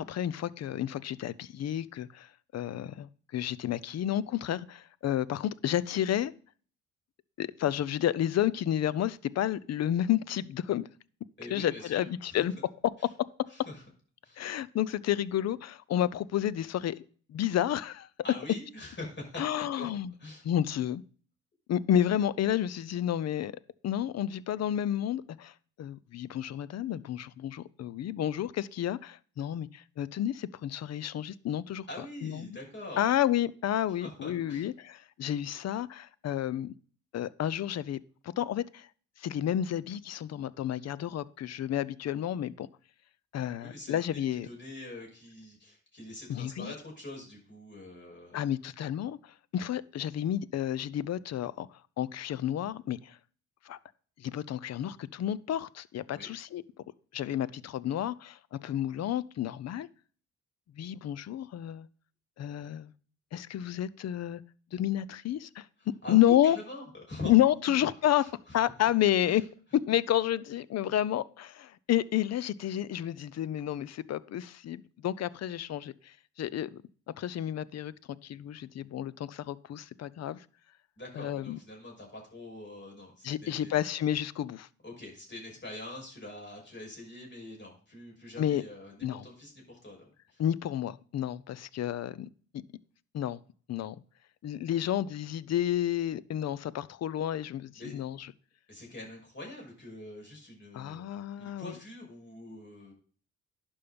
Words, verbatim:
Après une fois que une fois que j'étais habillée, que, heu, que j'étais maquillée, non au contraire, heu, par contre j'attirais, heu, enfin je je veux dire les hommes qui venaient vers moi, c'était pas le même type d'homme que j'attirais Éducation. habituellement. Donc c'était rigolo. On m'a proposé des soirées bizarres. Ah oui? Mon Dieu! M mais vraiment et là je me suis dit: «Non mais non, on ne vit pas dans le même monde». Heu heu, «Oui bonjour madame», «Bonjour, bonjour», heu, «Oui bonjour, qu'est-ce qu'il y a?» «Non mais, heu, tenez c'est pour une soirée échangiste». «Non toujours Ah pas, non». oui, d'accord. Ah oui, ah oui, oui, oui, oui, j'ai eu ça, hem, heu, un jour j'avais pourtant en fait, c'est les mêmes habits qui sont dans ma dans ma garde-robe que je mets habituellement, mais bon, heu, Oui, c'est là des petites j'avais données, heu, qui qui laissaient mais oui! transparaître autre chose du coup, heu Ah mais totalement. Une fois j'avais mis, heu, j'ai des bottes, heu, en en cuir noir, mais enfin les bottes en cuir noir que tout le monde porte, il y a pas de Oui. souci. Bon, j'avais ma petite robe noire, un peu moulante, normale. «Oui bonjour, heu heu, est-ce que vous êtes, heu, dominatrice?» «N Ah oui, non, carrément! non toujours pas». Ah ah mais mais quand je dis mais vraiment et et là j'étais gê je me disais: «Mais non, mais c'est pas possible». Donc après j'ai changé. J'ai, heu, après j'ai mis ma perruque tranquillou, j'ai dit: «Bon le temps que ça repousse, c'est pas grave». D'accord, oui, donc Hem finalement tu as pas trop, heu, non, J'ai j'ai pas c'était assumé jusqu'au bout. OK, c'était une expérience, tu l'as tu l'as essayé, mais non, plus plus jamais, Mais heu, ni pour non. ton fils, ni pour toi donc. Ni pour moi, non, parce que i i non, non. L les gens ont des idées non, ça part trop loin et je me dis: Mais «Non, je» mais c'est quand même incroyable que, heu, juste une, heu, une Ah oui. coiffure ou, heu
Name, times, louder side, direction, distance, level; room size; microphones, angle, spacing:
voice 1, 0.0-2.3 2.5-6.3 7.4-10.9 11.5-12.5 14.4-17.0 17.3-18.1 19.4-20.1 20.4-21.0 21.7-23.5 23.8-25.5 25.8-31.8 32.2-32.6 33.0-36.7 37.1-38.0 38.2-38.9 39.2-42.7 43.3-44.5 46.3-46.7 48.3-49.2 49.5-51.7 52.0-53.2 53.7-53.8 54.2-56.6 57.1-59.9 60.8-61.9 62.4-62.9 63.3-64.4 64.7-65.6 66.1-66.6 67.2-68.2 68.5-69.4 69.9-75.9 76.4-76.7 77.2-77.9 78.2-80.4 81.2-81.6 83.2-84.7 88.4-88.6 89.0-89.2 90.4-92.3 93.1-93.4 93.7-94.0 94.4-98.2 100.7-101.7, left 11 dB, 60° left, 0.6 m, -30 dB
voice 2, 11.4-12.4 13.0-13.1 13.5-13.8 14.2-14.5 18.2-19.9 20.2-20.4 31.9-33.1 33.9-34.7 43.6-44.0 44.4-48.5 56.1-56.3 65.8-67.3 67.7-67.9 68.2-68.6 69.3-69.4 81.0-83.8 84.8-90.4 97.8-98.0 98.7-102.9, left 2 dB, 35° left, 5.9 m, -44 dB
11.5 x 5.4 x 5.3 m
cardioid pair, 90°, 30 cm